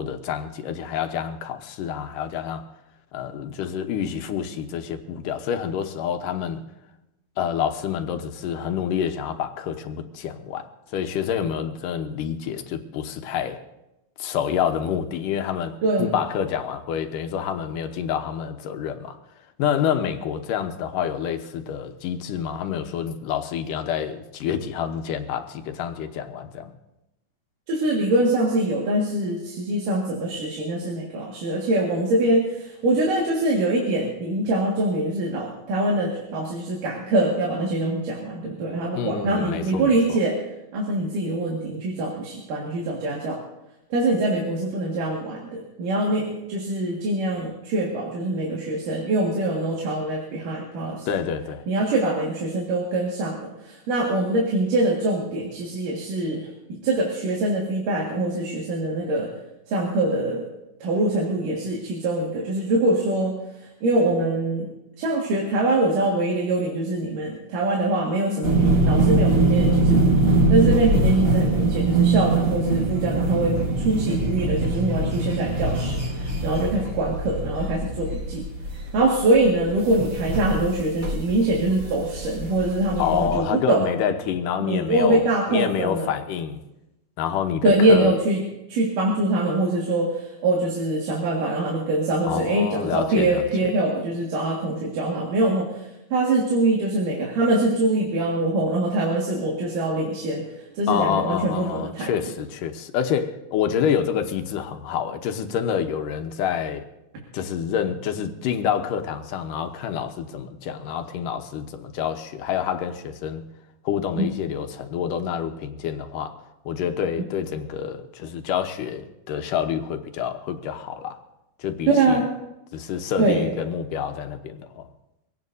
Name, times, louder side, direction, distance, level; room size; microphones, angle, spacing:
voice 1, 0.0-2.6 3.1-6.6 7.4-13.6 14.2-19.2 19.6-26.7 39.0-40.2 51.1-51.6 83.0-86.6 87.2-88.2 92.2-93.4 100.9-106.8 107.3-113.4 113.9-116.4 116.7-121.2 121.6-122.3 122.7-124.9, left 8 dB, 90° left, 2.5 m, -27 dB
voice 2, 15.8-16.1 27.7-32.5 32.8-40.4 40.7-43.4 43.9-51.1 51.7-53.5 53.9-56.5 56.8-59.3 59.7-60.5 60.8-63.4 63.8-64.7 65.0-70.0 70.5-73.6 73.9-78.4 78.9-83.8 84.6-86.1 87.6-88.4 88.7-95.7 96.1-100.4 100.8-102.1 114.2-114.3 121.9-122.2 123.2-123.4, right 2 dB, 80° right, 3.5 m, -23 dB
sound 1, 68.4-83.4, right 2 dB, 45° right, 0.7 m, -23 dB
23.0 x 17.0 x 2.7 m
omnidirectional pair, 3.8 m